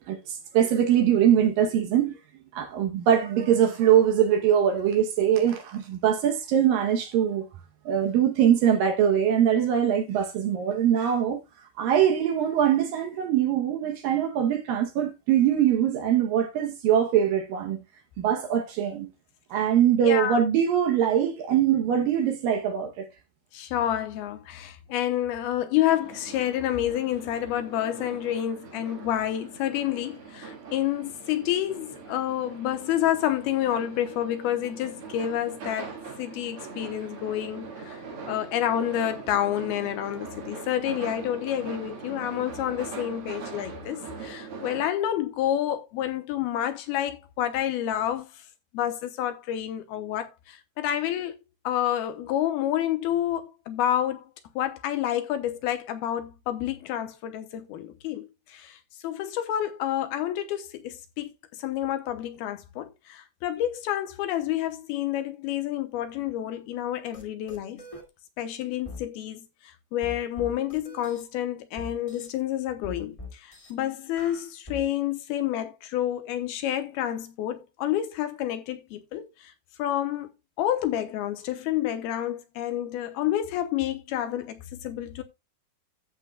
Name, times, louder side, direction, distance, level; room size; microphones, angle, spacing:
voice 1, 0.1-2.2 2.5-7.5 7.9-11.4 11.8-17.8 18.2-19.1 19.5-23.1, right 9 dB, 70° right, 2.3 m, -22 dB
voice 2, 20.0-20.4 22.0-22.1 23.5-35.9 36.2-38.0 38.3-48.3 48.7-51.4 51.6-54.3 54.6-58.8 59.0-61.3 61.6-67.8 68.4-79.5 79.8-80.3 80.6-85.2, left 11 dB, 75° left, 2.6 m, -29 dB
sound 1, 25.9-44.9, right 5 dB, 45° right, 1.8 m, -42 dB
sound 2, 67.1-67.2 67.5-68.0 68.9-69.0 70.0-71.2 71.8-72.3 72.8-73.7 74.2-74.8, left 3 dB, 20° left, 0.8 m, -41 dB
14.0 x 7.4 x 2.3 m
omnidirectional pair, 4.8 m